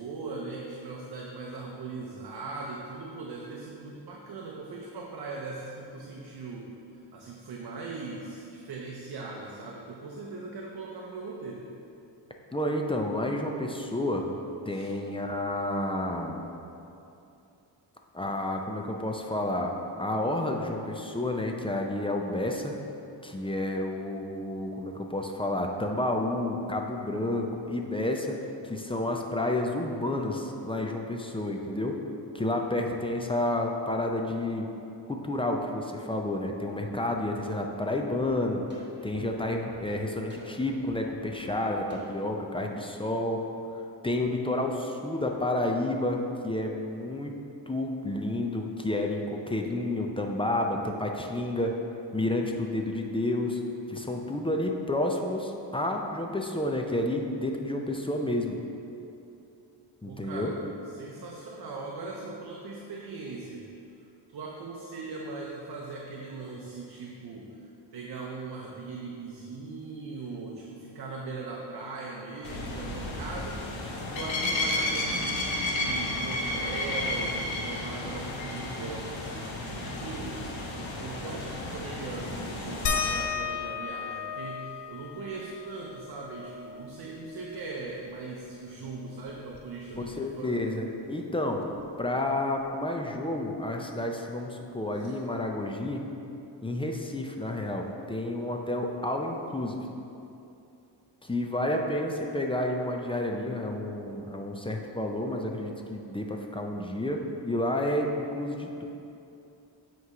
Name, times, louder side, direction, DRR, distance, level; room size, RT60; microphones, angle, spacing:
voice 1, 0.0-6.7 7.1-11.7 14.7-14.9 60.0-60.6 60.9-63.7 64.3-67.6 67.9-80.7 81.0-90.6 95.0-95.1, right 3 dB, 60° right, -2 dB, 0.7 m, -40 dB
voice 2, 12.5-14.3 14.6-16.5 18.1-22.7 23.2-28.4 28.6-32.0 32.3-34.7 35.1-43.4 43.7-47.4 47.7-51.8 52.1-53.6 53.9-58.6 60.0-60.5 90.0-91.7 92.0-96.1 96.6-99.8 101.2-108.8, left 1 dB, 15° left, 1 dB, 0.3 m, -30 dB
sound 1, 38.7-42.3, equal, 25° right, 1.1 m, -53 dB
sound 2, 72.4-83.2, left 2 dB, 85° left, 0.9 m, -32 dB
sound 3, 82.8-88.0 88.3-88.4 88.8-90.5 91.8-91.9 92.6-92.7, left 6 dB, 65° left, 0.5 m, -35 dB
7.9 x 3.1 x 4.7 m, 2.7 s
wide cardioid pair, 140°, 45 cm